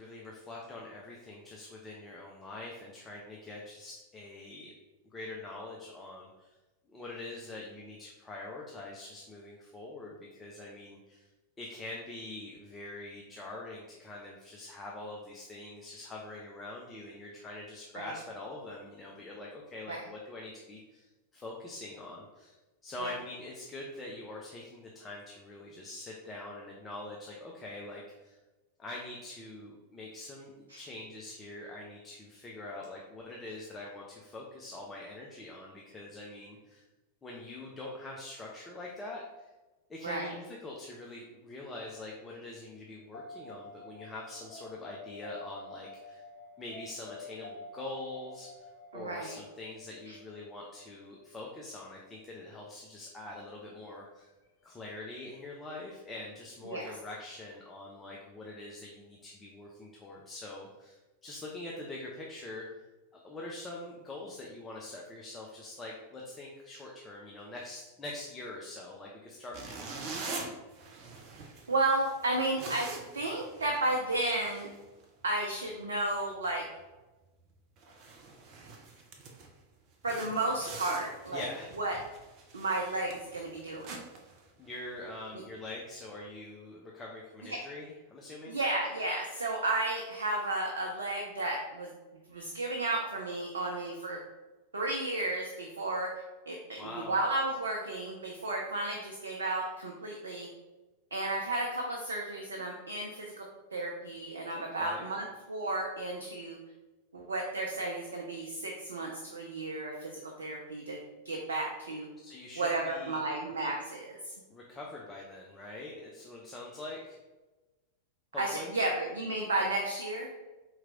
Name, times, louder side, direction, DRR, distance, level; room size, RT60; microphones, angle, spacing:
voice 1, 0.0-4.7 5.1-6.6 6.9-11.3 11.6-22.6 22.8-28.4 28.8-36.8 37.2-39.5 39.9-46.2 46.6-54.3 54.6-62.7 63.1-70.4 81.3-81.7 84.6-88.6 96.7-97.2 104.5-105.1 112.2-113.2 114.5-117.2 118.3-118.7, left 2 dB, 15° left, -2 dB, 0.6 m, -44 dB
sound 1, 43.1-51.6 54.2-54.3, left 2 dB, 55° left, 0.9 m, -49 dB
voice 2, 48.9-49.4 50.1-50.2 56.6-56.8 71.7-74.7 75.2-76.7 80.0-81.4 81.8-82.0 82.5-84.0 87.5-87.6 88.5-91.9 92.3-94.2 94.7-96.1 96.5-100.5 101.1-103.4 103.7-106.6 107.1-111.0 111.2-112.1 112.6-114.3 118.4-120.3, right 2 dB, 70° right, 1 dB, 0.5 m, -33 dB
sound 2, 69.5-75.2 75.5-75.8 76.3-76.5 76.8-76.9 77.4-77.5 77.8-79.6 80.0-85.1, right 3 dB, 40° right, 0.7 m, -45 dB
4.3 x 3.2 x 3.7 m, 1.2 s
figure-of-eight pair, 90°, 0 cm